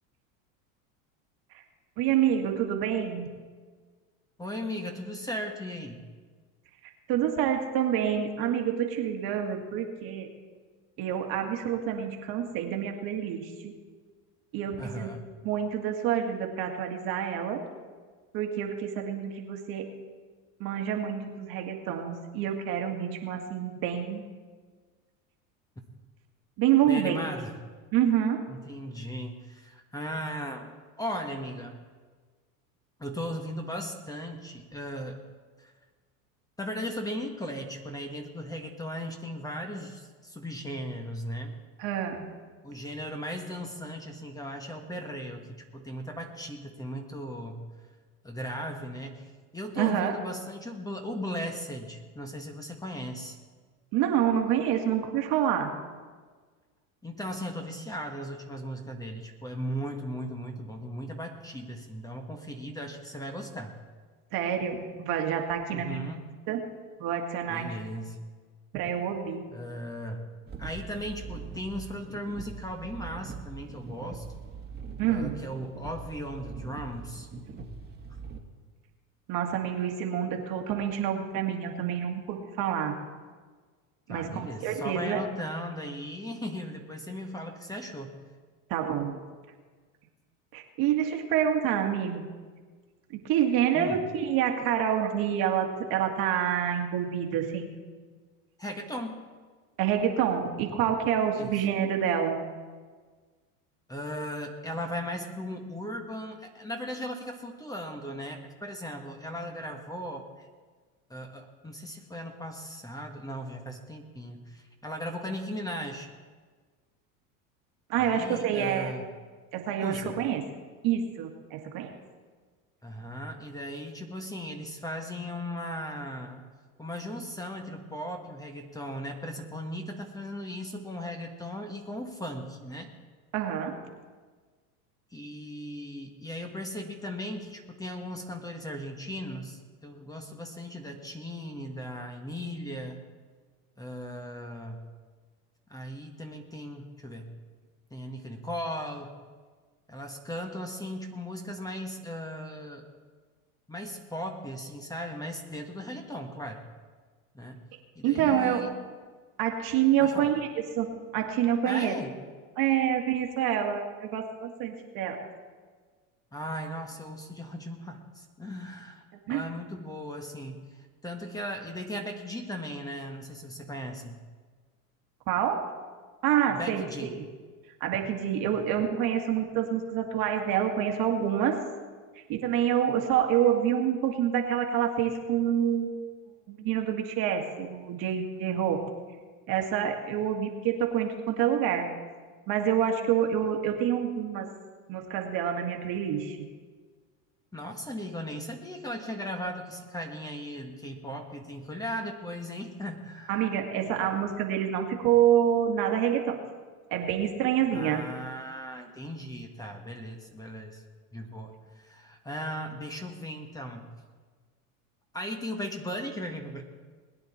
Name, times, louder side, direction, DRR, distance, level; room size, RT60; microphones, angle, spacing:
voice 1, 2.0-3.3 6.8-10.3 11.0-13.7 14.5-15.1 15.4-17.6 18.3-19.9 20.6-24.2 26.6-27.2 27.9-28.4 41.8-42.3 49.8-50.2 53.9-55.7 64.3-66.1 66.5-66.6 67.0-67.7 68.7-69.4 75.0-75.4 79.3-83.0 84.1-85.2 88.7-89.2 90.5-92.3 93.2-97.7 99.8-102.4 117.9-118.9 119.5-120.4 120.8-121.9 133.3-133.7 158.0-158.7 159.4-162.0 162.6-165.2 169.3-169.4 175.3-175.7 176.2-177.1 177.8-181.6 182.3-186.0 186.5-188.8 189.5-191.9 192.5-194.5 194.9-196.4 203.3-206.4 206.9-208.0, right 9 dB, 55° right, 3 dB, 2.1 m, -27 dB
voice 2, 4.4-6.0 14.8-15.3 26.9-27.5 28.5-30.7 31.0-31.8 33.0-35.2 35.6-35.7 36.6-41.5 42.6-47.6 48.2-53.4 57.0-63.7 65.7-66.2 67.5-68.2 69.5-70.2 70.6-74.2 75.1-77.3 84.1-88.2 93.7-94.0 98.6-99.2 101.4-101.6 103.9-110.5 111.1-116.1 118.0-119.1 119.8-120.1 122.8-126.4 126.8-132.9 135.1-143.0 143.8-144.8 145.7-147.3 147.9-149.1 149.9-152.8 153.7-156.6 157.3-157.6 157.9-158.7 160.0-160.3 161.6-162.1 166.3-169.0 169.3-174.2 176.5-177.2 197.5-203.5 207.7-210.8 211.1-213.9 215.1-216.6, equal, 10° left, 3 dB, 1.6 m, -37 dB
sound 1, 70.5-78.4, right 5 dB, 20° right, 1.9 m, -42 dB
21.0 x 9.8 x 4.4 m, 1.5 s
hypercardioid pair, 95°, 43 cm